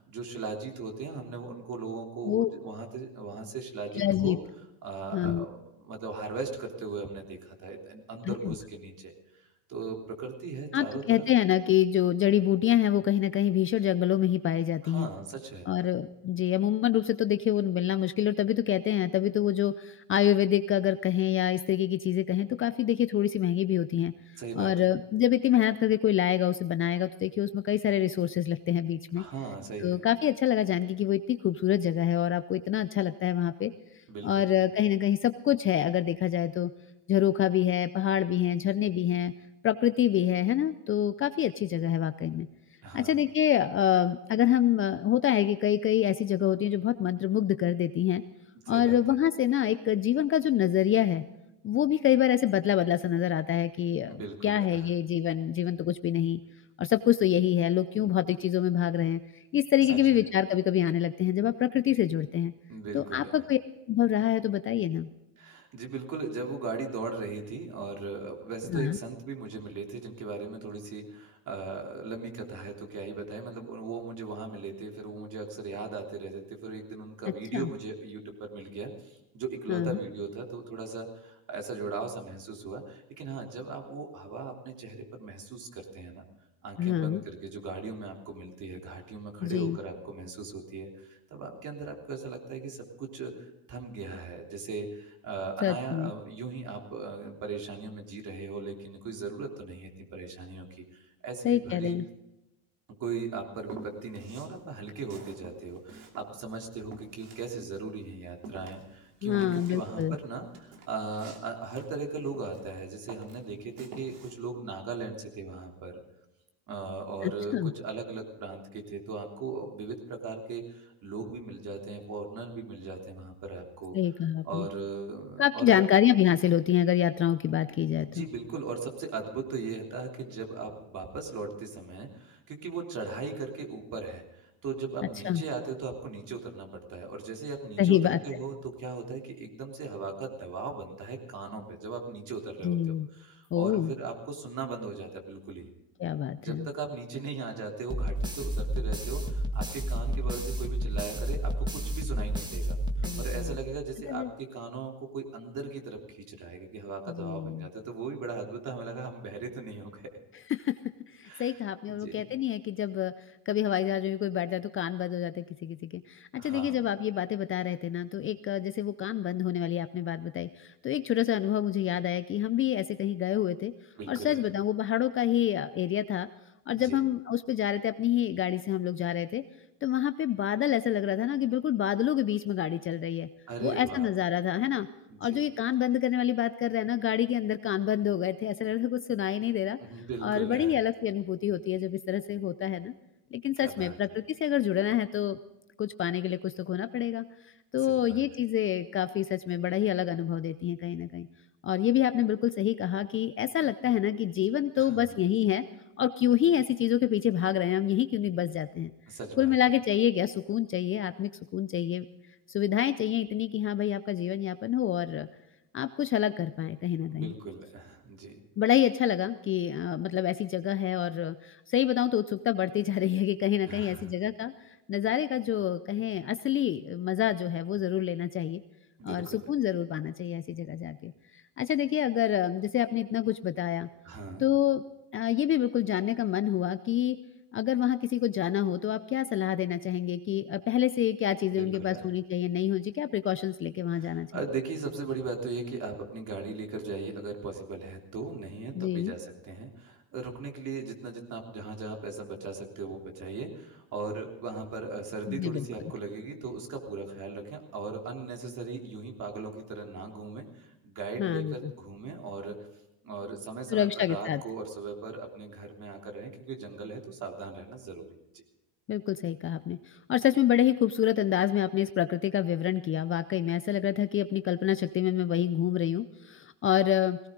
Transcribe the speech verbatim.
जो शिलाजीत होते हैं, हमने उनको लोगों को ओह! वहाँ ते वहाँ से शिलाजीत को शिलाजीत, अ हाँ। अ, मतलब हार्वेस्ट करते हुए हमने देखा था इत अंदर अरे घुस वाह! के नीचे। तो प्रकृति है हाँ, तो चारों कहते तरफ। हैं ना कि जो जड़ी-बूटियाँ हैं, वो कहीं न कहीं भीषण जंगलों में ही पाई जाती हैं। हाँ, सच है। और जी, अमूमन रूप से तो देखिए वो मिलना मुश्किल है और तभी तो कहते हैं, तभी तो वो जो आयुर्वेदिक अगर कहें या इस तरीके की चीज़ें कहें, तो काफ़ी देखिए थोड़ी-सी महँगी भी होती हैं। सही और बात है। जब इतनी मेहनत करके कोई लाएगा, उसे बनाएगा, तो देखिए उसमें कई सारे रिसोर्सेज़ लगते हैं बीच में। हाँ, सही तो है। काफ़ी अच्छा लगा जान के कि वो इतनी खूबसूरत जगह है और आपको इतना अच्छा लगता है वहाँ पे। और बिल्कुल। कहीं न कहीं सब कुछ है अगर देखा जाए तो, झरोखा भी है, पहाड़ भी हैं, झरने भी हैं, प्रकृति भी है, है ना? तो काफ़ी अच्छी जगह है वाक़ई में। अच्छा हाँ। देखिए अ, अगर हम होता है कि कई-कई ऐसी जगह होती हैं जो बहुत मंत्रमुग्ध कर देती हैं सही और बात है। वहाँ से ना एक जीवन का जो नज़रिया है, वो भी कई बार ऐसे बदला-बदला सा नज़र आता है कि अ, क्या बिल्कुल। है ये जीवन? जीवन तो कुछ भी नहीं और सब कुछ तो यही है, लोग क्यों भौतिक चीज़ों में भाग रहे हैं? इस तरीके के सच भी है। विचार कभी-कभी आने लगते हैं, जब आप प्रकृति से जुड़ते हैं। तो बिल्कुल। आपका कोई अनुभव रहा है तो बताइए ना? जी, बिल्कुल, जब वो गाड़ी दौड़ रही थी और वैसे तो एक हाँ। संत भी मुझे मिले थे जिनके बारे में थोड़ी-सी अ, लंबी कथा है तो क्या ही बताएँ मतलब वो मुझे वहाँ मिले थे, फिर वो मुझे अक्सर याद आते रहते थे। फिर एक दिन उनका अच्छा। वीडियो मुझे यूट्यूब पर मिल गया, जो इकलौता हाँ। वीडियो था तो थोड़ा-सा ऐसा जुड़ाव-सा महसूस हुआ। लेकिन हाँ, जब आप वो हवा अपने चेहरे पर महसूस करते हैं ना, आँखें बंद हाँ। करके जो गाड़ियों में आपको मिलती है, घाटियों में खड़े जी। होकर आपको महसूस होती है, तब आपके अंदर आपको ऐसा लगता है कि सब कुछ थम गया है। जैसे अ, सच अनाया में। अ, यूँ ही आप अ, परेशानियों में जी रहे हो लेकिन कोई ज़रूरत तो नहीं है इतनी परेशानियों की। ऐसी भी सही कह रहे भरी हैं। कोई आप पर विपत्ति नहीं है और आप हल्के होते जाते हो। आप समझते हो कि क्यों कैसे ज़रूरी हैं यात्राएँ, क्यों? हाँ, क्योंकि वहाँ बिल्कुल। पर ना अ अ, हर तरह का लोग आता है। जैसे हमने देखे थे कि कुछ लोग नागालैंड से थे वहाँ पर अ, और अच्छा। कुछ अलग-अलग प्रांत के थे, तो आपको विविध प्रकार के लोग भी मिल जाते हैं, फ़ॉरेनर भी मिल जाते हैं वहाँ पर आपको सही कहा आपने। और काफ़ी और जानकारियाँ भी हासिल होती हैं अगर यात्राओं की बात की जाए तो। जी, बिल्कुल और सबसे अद्भुत तो ये था कि जब आप वापस लौटते समय क्योंकि वो चढ़ाई करके ऊपर है, तो जब आप अच्छा, नीचे आते हो तो आपको नीचे उतरना पड़ता है और जैसे ही आप नीचे सही बात उतरते है। हो तो क्या होता है कि एकदम से हवा का दबाव बनता है कानों पे, जब आप नीचे उतर रहे होते हो जी। और ओह! फिर आपको सुनना बंद हो जाता है बिल्कुल ही। क्या बात जब है। तक आप नीचे नहीं आ जाते हो, घाटी से उतरते रहते हो, आपके कान के बगल से कोई भी चिल्लाया करे, आपको कुछ भी सुनाई नहीं देगा। और ऐसा लगेगा जैसे अच्छा जब आपके कानों को कोई अंदर की तरफ खींच रहा है क्योंकि हवा का दबाव बन जी। जाता है, तो वो भी बड़ा अद्भुत था, हमें लगा हम बहरे तो नहीं हो गए। सही कहा आपने और वो जी। कहते नहीं है कि जब अ, कभी हवाई जहाज में भी कोई बैठ जाए तो कान बंद हो जाते हैं किसी-किसी के। अच्छा देखिए हाँ, जब आप ये बातें बता रहे थे ना तो एक अ, जैसे वो कान बंद होने वाली आपने बात बताई, तो एक छोटा-सा अनुभव मुझे याद आया कि हम भी ऐसे कहीं गए हुए थे और बिल्कुल। सच बताऊँ वो पहाड़ों का ही अ, एरिया था और जब जी, हम उस पे जा रहे थे अपनी ही गाड़ी से हम लोग जा रहे थे, तो वहाँ पे बादल ऐसा लग रहा था ना कि बिल्कुल बादलों के बीच में गाड़ी चल रही है। वो अरे ऐसा वाह! नज़ारा था, है ना? और जो जी। ये कान बंद करने वाली बात कर रहे हैं ना, गाड़ी के अंदर कान बंद हो गए थे, ऐसा लग रहा था कुछ सुनाई नहीं दे रहा उहुँ, और बिल्कुल बड़ी ही है। अलग-सी अनुभूति होती है जब इस तरह से होता है ना। लेकिन क्या सच में बात है! प्रकृति से अगर जुड़ना है तो कुछ पाने के लिए कुछ तो खोना पड़ेगा। सही तो ये बात है। चीज़ें काफ़ी सच में बड़ा ही अलग अनुभव देती हैं कहीं न कहीं। और ये भी आपने बिल्कुल सही कहा कि ऐसा लगता है ना कि जीवन तो बस हाँ, यही है और क्यों ही ऐसी चीज़ों के पीछे भाग रहे हैं, हम यहीं क्यों नहीं बस जाते हैं। सच कुल बात मिला है। के चाहिए क्या? सुकून चाहिए, आत्मिक सुकून चाहिए, सुविधाएँ चाहिए इतनी कि हाँ भाई आपका जीवन यापन हो और आप कुछ अलग कर पाएँ कहीं न कहीं। बिल्कुल, जी। बड़ा ही अच्छा लगा कि अ, मतलब ऐसी जगह है और सही बताऊँ तो उत्सुकता बढ़ती जा रही है कि कहीं न कहीं ऐसी जगह का नज़ारे का जो कहें असली मज़ा जो है वो ज़रूर लेना चाहिए और बिल्कुल। सुकून ज़रूर पाना चाहिए ऐसी जगह जाके। अच्छा देखिए अगर अ, जैसे आपने इतना कुछ बताया हाँ, तो अ, ये भी बिल्कुल जानने का मन हुआ कि अगर वहाँ किसी को जाना हो तो आप क्या सलाह देना चाहेंगे कि अ, पहले से क्या चीज़ें उनके बिल्कुल पास है। होनी चाहिए, नहीं होनी चाहिए, क्या प्रिकॉशंस लेके वहाँ जाना अ, चाहिए? देखिए सबसे बड़ी बात तो ये है कि आप अपनी गाड़ी लेकर जाइए अगर पॉसिबल है तो, नहीं है तब भी जी, जा सकते हैं। रुकने के लिए जितना-जितना आप जहाँ-जहाँ पैसा बचा सकते हो वो बचाइए और वहाँ पर अ, सर्दी जी थोड़ी-सी बिल्कुल। आपको लगेगी तो उसका पूरा ख़्याल रखें और अननेसेसरी यूँ ही पागलों की तरह ना घूमें। गाइड लेकर हाँ, घूमें और और समय-समय पर सुरक्षा के रात साथ। को और सुबह पर अपने घर में आकर रहें क्योंकि जंगल है तो सावधान रहना ज़रूरी है। जी। बिल्कुल सही कहा आपने और सच में बड़े ही खूबसूरत अंदाज में आपने इस प्रकृति का विवरण किया। वाक़ई में ऐसा लग रहा था कि अपनी कल्पना शक्ति में मैं वहीं घूम रही हूँ और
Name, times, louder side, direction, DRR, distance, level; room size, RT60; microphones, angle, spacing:
voice 1, 0.0-4.4 4.8-11.2 14.8-15.7 24.4-24.9 29.2-30.0 34.1-34.6 42.8-43.2 48.6-49.0 54.1-54.9 59.9-60.2 62.7-63.4 65.4-86.2 86.6-102.0 103.0-116.0 116.7-124.0 124.4-125.8 128.0-145.7 146.4-160.1 161.2-161.6 161.9-162.3 166.4-166.9 174.0-174.4 176.7-177.0 183.5-184.1 185.1-185.4 189.8-190.8 193.6-194.0 197.8-198.2 204.8-205.2 209.1-209.6 217.1-218.3 223.7-224.1 229.0-229.4 234.0-234.4 241.5-242.1 243.9-262.7 263.0-268.1 268.3-268.4, right 4 dB, 45° right, 2 dB, 3.4 m, -38 dB
voice 2, 3.9-4.4 5.1-5.5 8.2-8.5 10.7-15.1 15.7-24.1 24.6-29.2 29.8-33.7 34.2-36.7 37.1-39.3 39.6-42.5 42.9-48.2 48.7-51.2 51.6-56.4 56.8-62.5 62.9-63.6 63.9-65.1 68.7-69.0 77.5-77.7 79.7-80.0 86.8-87.2 89.4-89.8 95.6-96.1 101.4-102.0 109.2-110.2 117.2-117.7 123.9-124.7 125.4-128.3 135.2-135.4 137.8-138.2 142.6-143.1 143.5-143.9 146.0-146.7 153.0-153.6 154.1-154.3 157.1-157.7 160.5-160.8 161.1-163.1 163.5-173.7 174.1-176.3 176.7-179.4 179.8-183.3 183.6-184.9 185.2-189.8 190.2-192.9 193.3-195.4 195.8-197.2 197.7-201.3 201.6-205.6 206.0-208.9 209.4-212.1 212.5-215.3 215.7-217.3 218.6-228.6 229.0-233.9 234.4-234.8 235.1-237.2 237.5-244.3 248.7-249.1 255.3-255.6 261.2-261.5 263.7-264.4 268.9-277.2, left 11 dB, 30° left, 12 dB, 0.5 m, -27 dB
Walk footsteps, 103.6-104.6 104.9-108.0 108.4-112.7 113.0-114.3, right 3 dB, 75° right, 3.0 m, -47 dB
sound 1, 147.9-154.0, right 1 dB, 10° right, 1.9 m, -31 dB
18.0 x 18.0 x 3.9 m, 0.91 s
supercardioid pair, 115°, 43 cm